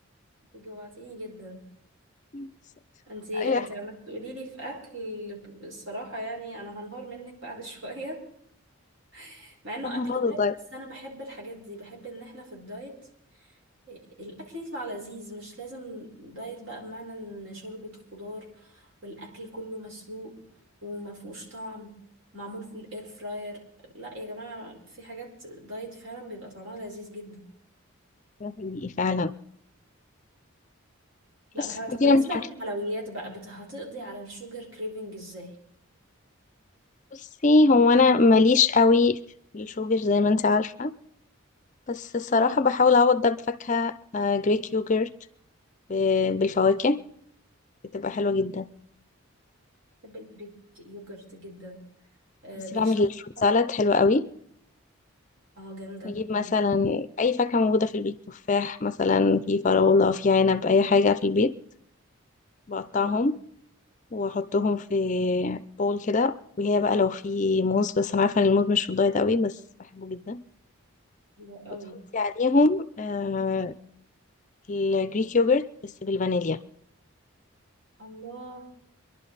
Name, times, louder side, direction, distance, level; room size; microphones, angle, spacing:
voice 1, 0.5-1.6 3.1-8.2 9.1-10.4 10.7-12.9 13.3-13.6 13.9-20.4 20.8-22.0 22.3-27.4 31.5-35.6 42.3-42.6 50.0-51.9 52.4-53.0 53.4-53.5 55.6-56.5 62.9-63.4 71.4-72.0 78.0-78.7, equal, 65° right, 4.8 m, -39 dB
voice 2, 9.8-10.5 28.4-29.3 32.0-32.4 37.1-39.2 39.5-40.9 41.9-45.1 45.9-47.0 47.9-48.7 52.7-53.1 53.4-54.2 56.0-61.5 62.7-63.3 64.1-69.5 69.9-70.4 72.1-73.7 74.7-76.6, left 3 dB, 35° left, 0.5 m, -23 dB
24.0 x 11.5 x 4.1 m
head